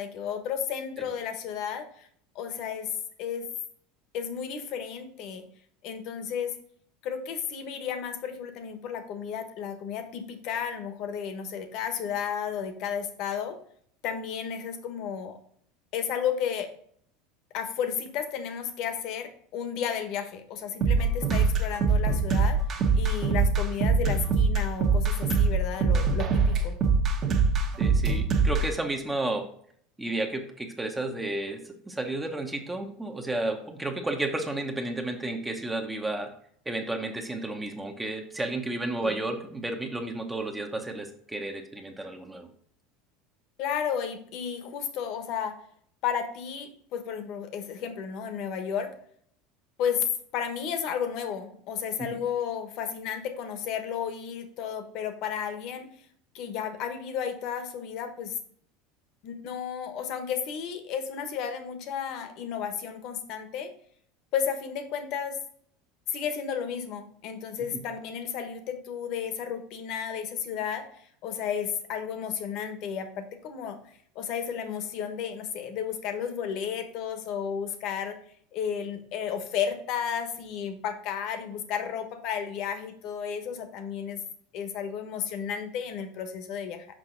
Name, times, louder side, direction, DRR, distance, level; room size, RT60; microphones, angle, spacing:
voice 1, 0.0-2.1 2.3-2.9 3.2-3.5 4.1-5.4 5.8-6.5 7.0-13.6 14.0-15.4 15.9-16.7 17.5-22.6 22.9-26.8 39.0-39.2 43.6-45.5 46.0-48.9 49.8-50.1 50.3-55.9 56.3-58.4 59.2-63.7 64.3-65.4 66.1-70.8 71.2-73.8 74.1-78.1 78.5-84.2 84.5-86.9, left 8 dB, 55° left, 8 dB, 1.1 m, -33 dB
sound 1, 20.8-28.7, right 4 dB, 35° right, 1.1 m, -23 dB
voice 2, 27.8-29.5 30.0-36.3 36.7-42.5 52.0-52.2 67.7-67.8, right 2 dB, 10° right, 4 dB, 0.8 m, -32 dB
6.2 x 5.3 x 3.8 m, 0.62 s
supercardioid pair, 130°, 0 cm